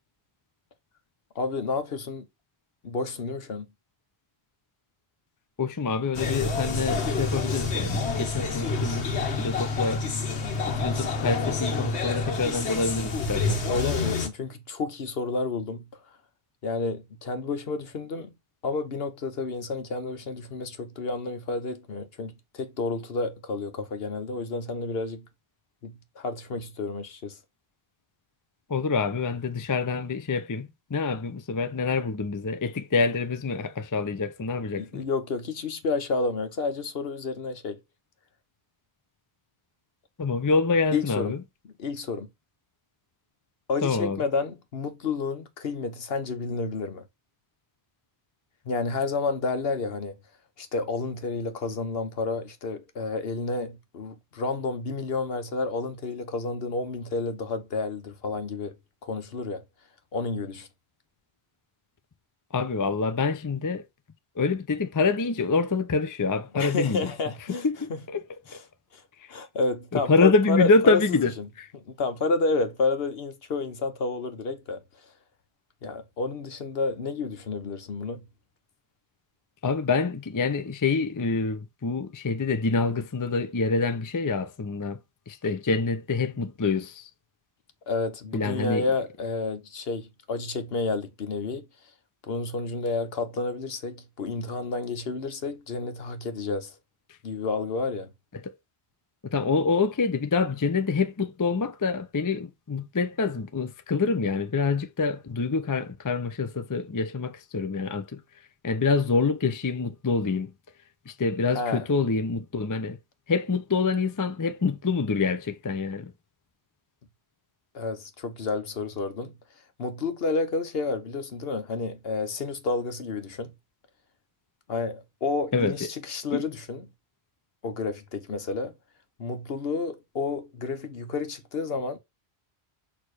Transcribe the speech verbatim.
Abi ne yapıyorsun? Boşsun değil mi şu an? Boşum abi, öyle bir seninle şey yapabiliriz yani. Geçmiş konuştuğumuz metotlar, metot felsefi konuşmalara tekrardan dalabiliriz istersen. Öyle mi? Çünkü çok iyi sorular buldum. Yani kendi başıma düşündüm ama bir noktada tabii insanın kendi başına düşünmesi çok da bir anlam ifade etmiyor. Çünkü tek doğrultuda kalıyor kafa genelde. O yüzden seninle birazcık tartışmak istiyorum açıkçası. Olur abi, ben de dışarıdan bir şey yapayım. Ne abi, bu sefer neler buldun bize? Etik değerlerimizi mi aşağılayacaksın? Ne yapacaksın? Yok yok hiç hiçbir aşağılama yok. Sadece soru üzerine şey. Tamam, yolla İlk gelsin sorum. abi. İlk sorum. Acı Tamam abi. çekmeden mutluluğun kıymeti sence bilinebilir mi? Yani her zaman derler ya hani işte alın teriyle kazanılan para işte e, eline random bir milyon verseler alın teriyle kazandığın on bin T L daha değerlidir falan gibi konuşulur ya. Onun gibi düşün. Abi vallahi ben şimdi öyle bir dedik, para deyince ortalık karışıyor abi. Para demeyeceksin. Evet tamam Para pa- da bir para milyon tabii ki parasız de. düşün. Tamam para da evet para da in- çoğu insan tav olur direkt de. Ya onun dışında ne gibi düşünebilirsin bunu? Abi ben yani şeyi, e, bu şeyde de din algısında da yer eden bir şey ya aslında. İşte cennette hep mutluyuz Evet bu filan hani. dünyaya e, şey acı çekmeye geldik bir nevi. Bunun sonucunda eğer katlanabilirsek, bu imtihandan geçebilirsek cenneti hak edeceğiz gibi bir algı var ya. e, ta- Tamam, o, o okeydi. Bir daha cennette hep mutlu olmak da beni mutlu etmez. Bu- Sıkılırım yani. Birazcık da duygu kar karmaşası yaşamak istiyorum yani artık. Yani biraz zorluk yaşayayım, mutlu olayım. İşte biraz Ha, kötü olayım, mutlu olayım. Yani hep mutlu olan insan hep mutlu mudur gerçekten yani? evet çok güzel bir soru sordun. Mutlulukla alakalı şey var biliyorsun değil mi? Hani e, sinüs dalgası gibi düşün. Hani o iniş Evet. çıkışları düşün. O grafikteki mesela. Mutluluğu o grafik yukarı çıktığı zaman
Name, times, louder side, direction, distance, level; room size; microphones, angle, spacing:
voice 1, 1.3-2.3 2.8-3.7 13.7-16.0 16.6-18.3 18.6-25.2 25.8-27.4 34.7-37.8 40.9-41.3 41.8-42.3 43.7-47.0 48.6-50.1 50.6-58.8 59.0-59.6 60.1-60.7 66.5-68.0 68.5-68.6 68.9-69.0 69.3-71.5 71.7-74.8 75.8-78.2 87.9-91.7 92.3-96.7 97.2-98.1 111.5-111.9 117.7-119.3 119.8-123.5 124.7-126.9 127.6-128.8 129.2-132.0, left 3 dB, 65° left, 1.2 m, -30 dB
voice 2, 5.6-10.0 10.7-13.6 28.7-35.0 40.2-41.4 43.8-44.2 62.5-63.8 64.4-67.0 67.6-68.2 69.9-71.3 71.6-71.7 79.6-85.0 85.3-87.1 88.3-88.8 99.2-108.2 108.6-110.5 111.1-113.0 113.3-116.1 125.5-125.7 126.3-126.4, left 4 dB, 25° left, 0.4 m, -26 dB
sound 1, 6.1-14.3, left 4 dB, 90° left, 1.3 m, -28 dB
6.5 x 3.0 x 4.8 m
omnidirectional pair, 1.1 m